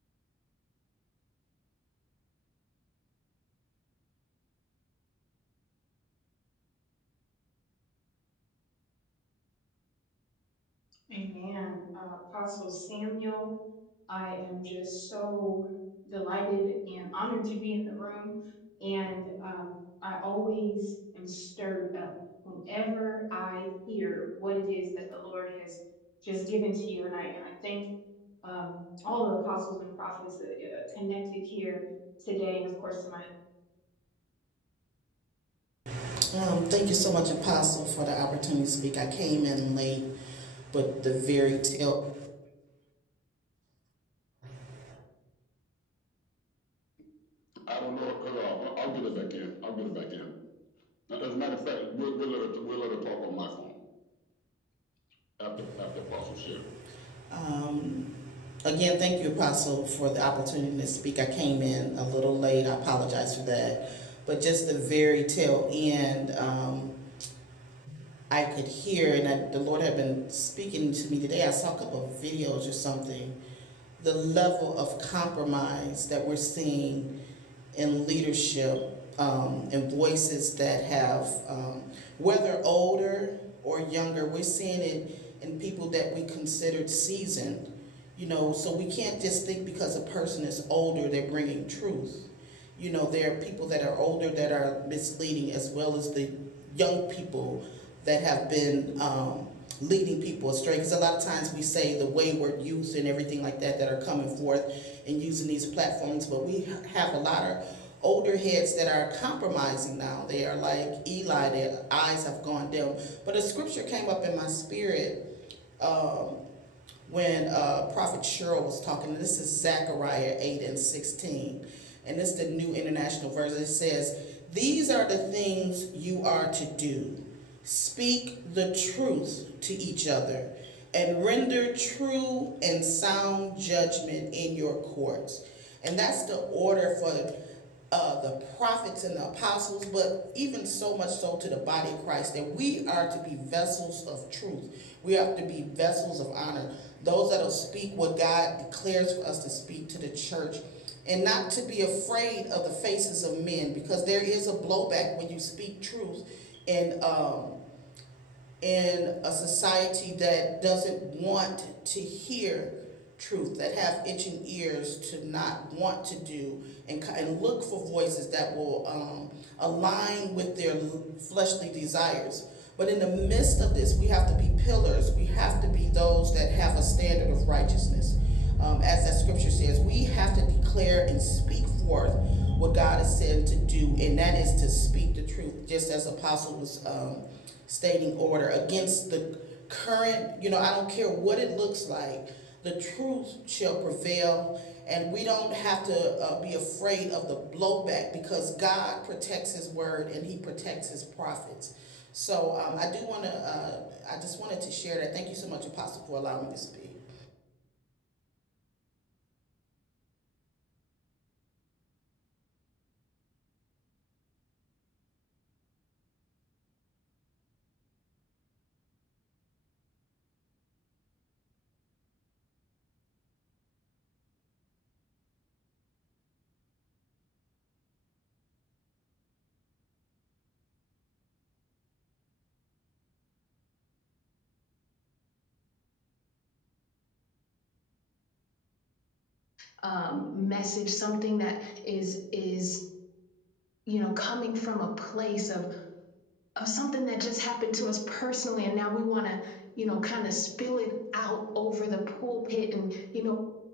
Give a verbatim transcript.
Amen. Uh, Apostle Samuel, I am just so delighted and honored to be in the room. And um, I always am stirred up whenever I hear what it is that the Lord has just given to you. And I and I thank um, all the apostles and prophets uh, uh, connected here today, and of course to my Um, thank you so much, Apostle, for the opportunity to speak. I came in late, but the very tail. I don't know. Hold on. I'll get it back in. I'll get it back in. As a matter of fact, we'll, we'll let her we'll let her talk on my phone after after Apostle share. Um, again, thank you, Apostle, for the opportunity to speak. I came in a little late. I apologize for that. But just the very tail end, um, I could hear, and I, the Lord had been speaking to me today. I saw a couple of videos or something. The level of compromise that we're seeing in leadership, um, and voices that have, um, whether older or younger, we're seeing it in people that we considered seasoned. You know, so we can't just think because a person is older, they're bringing truth. You know, there are people that are older that are misleading, as well as the young people that have been um, leading people astray. Because a lot of times we say the wayward youth and everything like that that are coming forth and using these platforms, but we have a lot of older heads that are compromising now. They are like Eli, their eyes have gone dim. But a scripture came up in my spirit um, when uh, Prophet Cheryl was talking. This is Zechariah eight and sixteen. And this is the New International Version. It says, "These are the things you are to do. Speak the truth to each other and render true and sound judgment in your courts." And that's the order for uh, the prophets and the apostles, but even so much so to the body of Christ, that we are to be vessels of truth. We have to be vessels of honor. Those that will speak what God declares for us to speak to the church, and not to be afraid of the faces of men, because there is a blowback when you speak truth in um, in a society that doesn't want to hear truth, that have itching ears to not want to do, and, and look for voices that will um, align with their fleshly desires. But in the midst of this, we have to be pillars. We have to be those that have a standard of righteousness. Um, as that scripture says, we have to declare and speak forth what God has said to do, and that is to speak the truth, just as Apostle was um, stating order against the current, you know, I don't care what it looks like, the truth shall prevail, and we don't have to uh, be afraid of the blowback, because God protects his word and he protects his prophets. So um, I do want to, uh, I just wanted to share that. Thank you so much, Apostle, for allowing me to speak. um, message, something that is is you know coming from a place of of something that just happened to us personally, and now we want to you know kind of spill it out over the pulpit and you know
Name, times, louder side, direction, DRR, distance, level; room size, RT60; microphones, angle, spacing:
voice 1, 11.1-13.5 14.1-15.7 16.0-18.3 18.8-22.1 22.4-25.8 26.2-27.8 28.4-31.8 32.2-33.2, right 1 dB, 25° left, -5 dB, 1.1 m, -35 dB
voice 2, 35.9-42.3 44.4-45.0 55.6-115.2 115.5-116.5 116.9-137.6 137.9-157.6 158.6-162.7 163.2-171.0 171.3-207.2, right 2 dB, 40° right, 4 dB, 0.5 m, -30 dB
voice 3, 47.7-50.3 51.1-53.7 55.4-56.6 239.6-242.8 243.9-245.8 246.6-253.3, left 2 dB, 45° left, 3 dB, 0.5 m, -32 dB
sound 1, 173.2-185.1, equal, 15° right, 1.0 m, -25 dB
4.5 x 3.2 x 2.8 m, 1.0 s
head